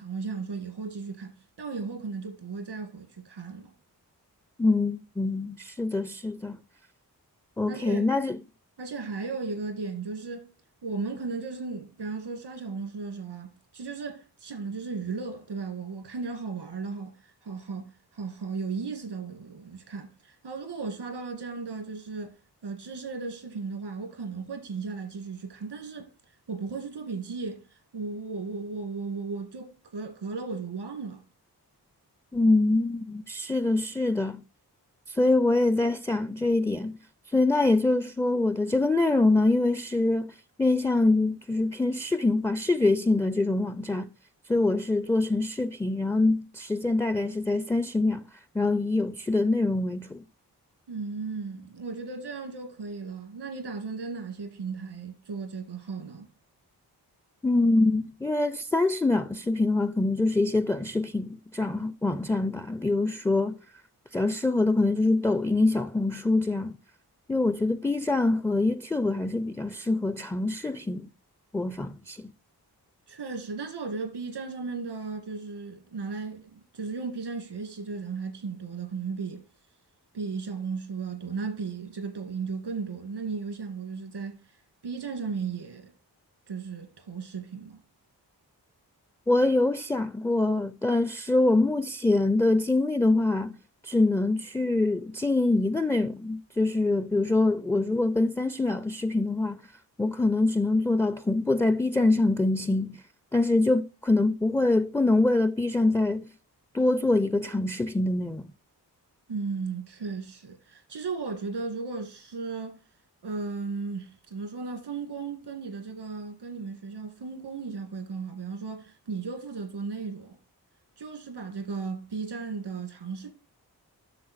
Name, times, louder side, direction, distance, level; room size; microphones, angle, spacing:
voice 1, 0.0-3.7 7.7-8.1 8.8-10.5 10.8-22.3 22.6-26.1 26.5-31.2 50.9-56.3 73.1-79.5 80.1-84.4 84.8-85.9 86.5-87.8 109.3-112.8 113.2-120.4 121.0-123.3, right 4 dB, 90° right, 2.1 m, -35 dB
voice 2, 4.6-6.6 7.6-8.4 32.3-34.4 35.1-37.0 37.3-44.1 44.5-48.2 48.5-50.2 57.4-63.6 64.1-66.7 67.3-71.1 71.5-72.3 89.3-93.6 93.8-99.6 100.0-103.0 103.3-106.3 106.7-108.5, left 2 dB, 5° left, 0.4 m, -24 dB
7.6 x 6.2 x 4.2 m
cardioid pair, 45°, 40 cm